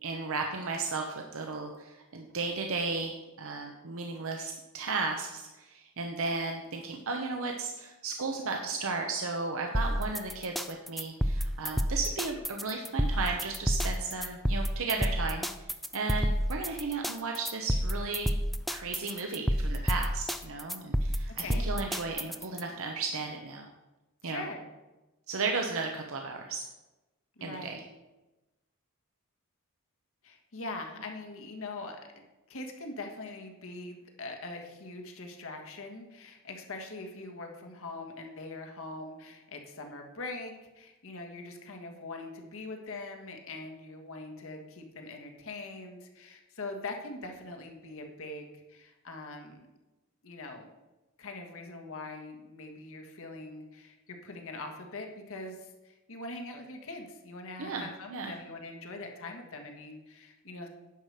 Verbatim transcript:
in wrapping myself with little day-to-day uh, meaningless tasks, and then thinking, oh, you know what, school's about to start, so I've got one of the kids with me. Uh, this would be a, a really fun time just to spend some, you know, together time, and we're gonna hang out and watch this really crazy movie from the past, you know. And okay. I think you'll enjoy it, and you're old enough to understand it now, you know. Sure. So there goes another couple of hours in right. the day. Yeah, I mean, you know, kids can definitely be a, a huge distraction, especially if you work from home and they are home. It's summer break, you know, you're just kind of wanting to be with them and you're wanting to keep them entertained. So that can definitely be a big, um, you know, kind of reason why maybe you're feeling you're putting it off a bit because you want to hang out with your kids. You want to have Yeah, fun with yeah. them. You want to enjoy that time with them. I mean, you know,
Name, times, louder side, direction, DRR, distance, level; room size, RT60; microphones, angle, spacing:
voice 1, 0.0-15.5 15.9-18.4 18.7-23.7 24.2-24.5 25.3-26.6 27.4-27.8 57.6-58.3, right 4 dB, 65° right, 3 dB, 0.9 m, -34 dB
sound 1, 9.7-22.6, equal, ahead, 0.3 m, -30 dB
voice 2, 24.2-24.6 27.4-27.8 30.2-49.7 50.2-50.7 51.2-60.7, left 2 dB, 65° left, 4 dB, 1.5 m, -42 dB
10.0 x 4.9 x 6.5 m, 1.0 s
head